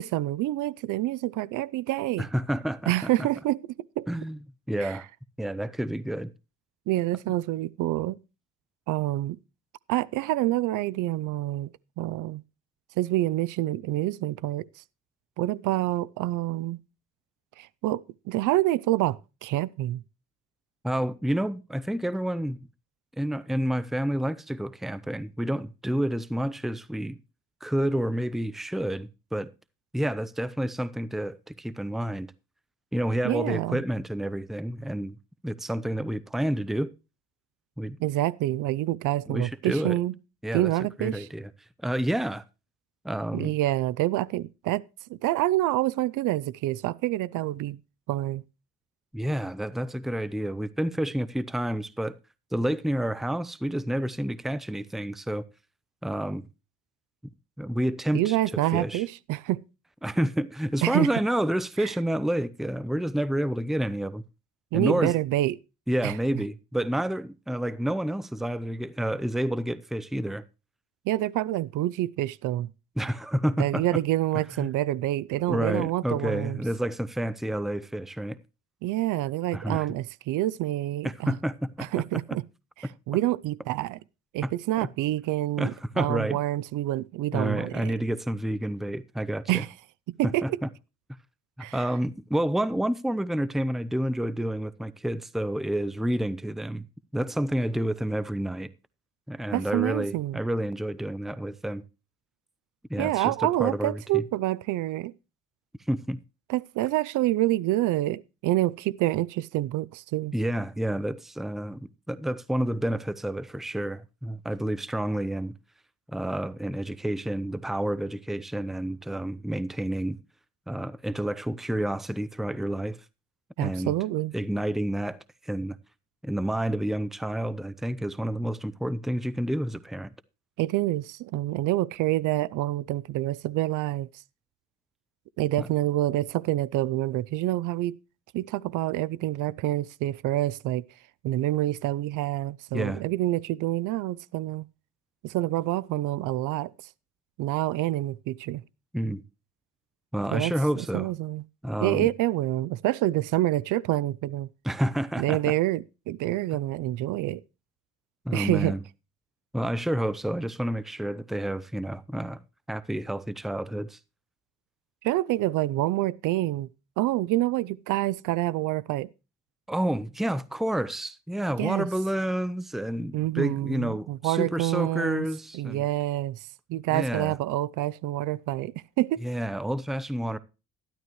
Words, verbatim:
summer. We went to the amusement park every day. Yeah, yeah, that could be good. Yeah, that sounds really cool. Um, I, I had another idea in mind. Uh, since we had mentioned am- amusement parks, what about um? Well, th- how do they feel about camping? Uh, you know, I think everyone in in my family likes to go camping. We don't do it as much as we could or maybe should, but yeah, that's definitely something to to keep in mind. You know, we have all the Yeah, equipment and everything, and it's something that we plan to do. We exactly. Like you guys can we go should do it. fishing. Do Yeah, you know that's how a to great fish? idea. Uh, yeah. Um, Yeah, they. would- I think that's that. I don't know. I always wanted to do that as a kid, so I figured that that would be fun. yeah, that that's a good idea. We've been fishing a few times, but the lake near our house, we just never seem to catch anything. So, um, we Do you attempt guys to not have fish. fish? As far as I know, there's fish in that lake. Uh, we're just never able to get any of them. You And need nor is, better bait. yeah, maybe, but neither, uh, like no one else is either get, uh, is able to get fish either. Yeah, they're probably like bougie fish though. Like you got to give them like some better bait. They don't. They don't Right. want the Okay. There's worms. like some fancy L A fish, right? Yeah, they're like, um, excuse me, we don't eat that. If it's not vegan, um, Right. worms, we would we All don't want right. I need to it. get some vegan bait. I got you. Um, well, one one form of entertainment I do enjoy doing with my kids, though, is reading to them. That's something I do with them every night, and I That's really I amazing. really enjoy doing that with them. Yeah, Yeah, it's just I, a I would part of love our that too routine. for my parent. That's that's actually really good, and it'll keep their interest in books too. Yeah, yeah, that's uh, that, that's one of the benefits of it for sure. Uh, I believe strongly in uh, in education, the power of education, and um, maintaining uh, intellectual curiosity throughout your life, and Absolutely. igniting that in in the mind of a young child, I think, is one of the most important things you can do as a parent. It is. Um, and they will carry that on with them for the rest of their lives. They Uh, definitely will. That's something that they'll remember. Because you know how we we talk about everything that our parents did for us, like and the memories that we have. So yeah, everything that you're doing now, it's gonna it's gonna rub off on them a lot now and in the future. mm. Well, So I sure that's hope that's so. amazing. It, Um, it it will, especially the summer that you're planning for them. They're they're they're gonna enjoy oh it. man. Well, I sure hope so. I just want to make sure that they have, you know, uh, happy, healthy childhoods. Trying to think of like one more thing. Oh, you know what? You guys gotta have a water fight. Oh, yeah, of course. Yeah, water Yes. balloons and big, you Mm-hmm. know, Water super guns. soakers and Yes. You guys gotta have yeah, an old-fashioned water fight. yeah, old-fashioned water.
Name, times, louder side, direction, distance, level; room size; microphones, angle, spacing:
voice 1, 0.0-2.3 2.9-3.6 4.0-4.1 4.8-4.9 6.9-8.2 8.9-9.4 9.9-11.7 12.0-12.4 13.0-14.7 15.4-16.8 17.6-20.0 33.2-33.8 38.0-40.1 40.5-41.3 43.3-44.8 45.1-47.8 48.1-48.4 58.1-59.6 60.8-61.1 61.8-61.9 64.7-65.6 66.0-66.1 71.1-72.7 73.6-76.6 78.8-81.4 81.8-82.4 83.1-84.0 84.3-87.9 89.5-89.7 90.2-90.6 91.6-91.8 99.5-100.4 103.0-105.1 106.5-110.3 123.6-124.3 130.6-134.1 135.4-137.9 138.3-140.8 141.2-144.6 145.2-146.7 147.4-148.6 150.3-151.4 151.8-154.5 155.2-157.4 158.3-158.7 165.0-166.7 167.0-169.1 171.6-171.9 173.1-175.3 175.5-176.4 176.7-179.2, right 15 dB, 90° right, 0.6 m, -27 dB
voice 2, 2.2-2.9 3.2-3.3 4.1-4.4 4.7-5.1 5.4-6.3 20.8-22.7 23.2-27.2 27.6-29.5 29.9-32.3 32.9-35.2 35.4-36.9 37.8-38.0 39.3-40.0 40.4-40.7 41.0-41.5 41.8-42.4 43.0-43.5 49.1-52.2 52.5-55.4 56.0-56.5 57.6-58.4 58.7-59.0 60.0-64.2 64.7-65.1 65.9-70.4 73.0-73.8 74.6-74.7 75.5-78.4 79.5-79.9 81.0-81.9 84.4-84.5 85.6-86.4 87.3-89.6 90.2-90.7 91.6-96.9 97.1-98.7 99.3-101.8 102.9-104.2 105.9-106.2 110.3-115.5 116.1-120.2 120.7-123.0 123.6-123.9 124.3-125.2 125.4-125.8 126.2-130.1 135.6-135.7 142.7-143.0 148.9-149.2 150.1-151.1 151.6-152.1 154.6-155.5 158.2-158.8 159.5-162.4 162.7-164.0 169.7-175.8 176.9-177.3 179.2-180.4, right 1 dB, ahead, 0.8 m, -29 dB
13.0 x 12.5 x 3.1 m
cardioid pair, 90°, 30 cm